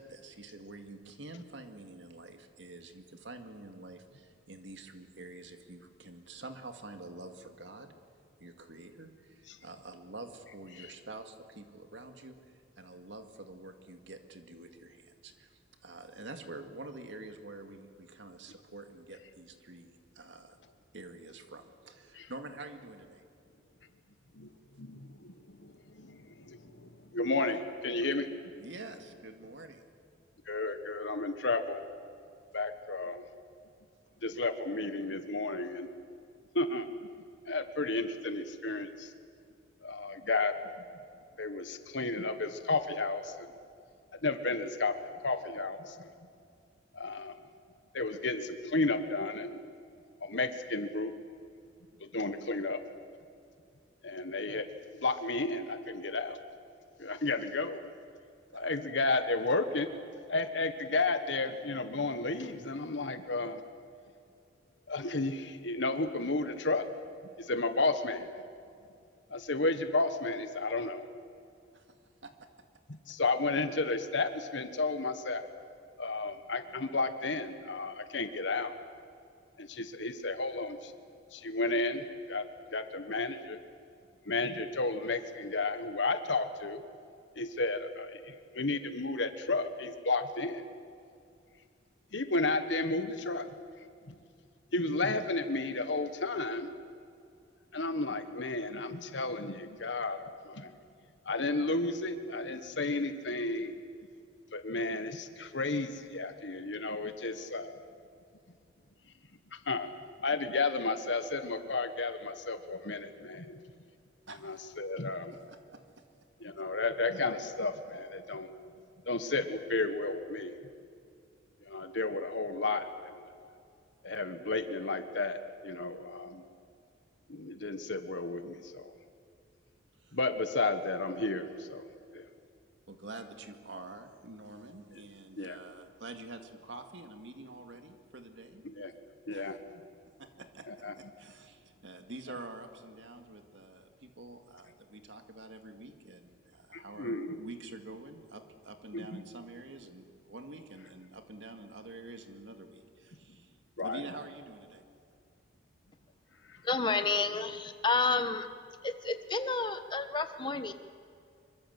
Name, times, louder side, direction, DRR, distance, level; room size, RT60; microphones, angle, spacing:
voice 1, 0.0-7.9 8.4-20.6 20.9-23.2 27.4-27.6 28.6-29.8 58.5-58.6 71.7-72.0 72.2-72.6 114.3-114.7 115.5-115.8 130.0-130.2 132.9-138.6 139.3-139.6 140.2-140.7 140.9-153.5 153.8-154.9, right 2 dB, 85° right, 7 dB, 2.2 m, -48 dB
voice 2, 24.8-28.3 30.5-31.8 32.5-33.2 34.2-35.9 36.5-36.9 37.5-39.1 39.8-40.5 41.4-43.5 44.2-44.9 45.2-46.1 46.9-47.4 47.9-49.6 50.2-51.1 52.0-52.8 54.0-54.6 55.0-56.4 57.0-57.8 58.5-59.9 60.3-63.6 64.9-66.9 67.4-68.3 69.3-71.0 73.1-75.4 76.0-78.8 79.6-80.9 81.3-82.4 82.7-83.6 84.3-86.8 87.4-90.6 92.1-93.5 94.1-94.2 94.7-96.7 97.7-100.7 101.2-103.7 104.5-107.9 109.6-109.9 110.2-113.6 114.4-115.3 116.4-118.5 119.1-120.6 121.6-123.3 124.0-126.4 127.3-129.0 130.1-132.3 135.4-135.6 138.6-138.9 139.3-139.6 140.7-140.9 146.7-147.4 148.9-149.2 153.8-154.0 156.5-156.6, left 3 dB, 85° left, 9 dB, 1.5 m, -32 dB
voice 3, 156.6-158.5 158.8-160.7, left 4 dB, 25° left, 10 dB, 1.2 m, -30 dB
25.5 x 23.0 x 8.2 m, 2.4 s
head